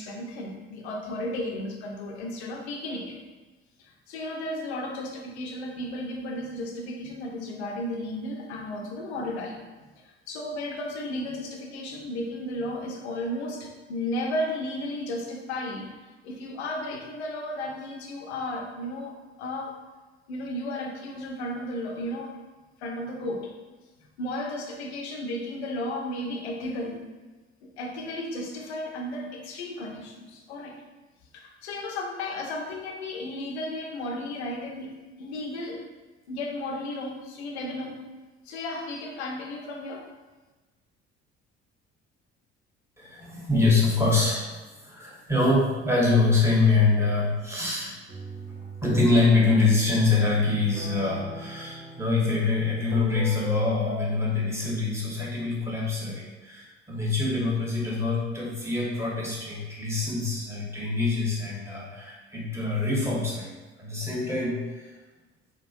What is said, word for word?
strengthen the authoritarian's control instead of weakening it. So, you know, there's a lot of justification that people give, but this is justification that is regarding the legal and also the moral value. So, when it comes to legal justification, breaking the law is almost never legally justified. If you are breaking the law, that means you are, you know, uh, you know, you are accused in front of the law, you know, front of the court. Moral justification, breaking the law may be ethical, ethically justified under extreme conditions. All right. So, you know, sometimes something can be illegal yet morally right and legal yet morally wrong. So, you never know. So, yeah, you can continue from here. Yes, of course. You know, as you were saying, and uh, the thin line between resistance and anarchy is, uh, you know, if every- everyone breaks the law whenever they disagree, society will collapse away. A mature democracy does not uh, fear protest, right? It listens, and it engages, and uh, it uh, reforms. Right? At the same time,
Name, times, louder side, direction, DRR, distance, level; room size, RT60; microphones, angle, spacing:
voice 1, 0.0-3.2 3.8-9.7 10.0-15.9 16.2-19.8 20.3-22.3 22.8-23.5 24.2-27.0 27.6-30.8 31.3-35.8 36.3-38.0 38.5-40.0, left 1 dB, 75° left, 1 dB, 0.6 m, -34 dB
voice 2, 43.0-44.4 44.8-47.9 48.8-63.5 63.8-64.9, left 3 dB, 10° right, -5 dB, 1.1 m, -25 dB
sound 1, 48.1-54.0, right 1 dB, 30° right, 0.7 m, -38 dB
3.6 x 2.2 x 2.5 m, 1.2 s
figure-of-eight pair, 50°, 33 cm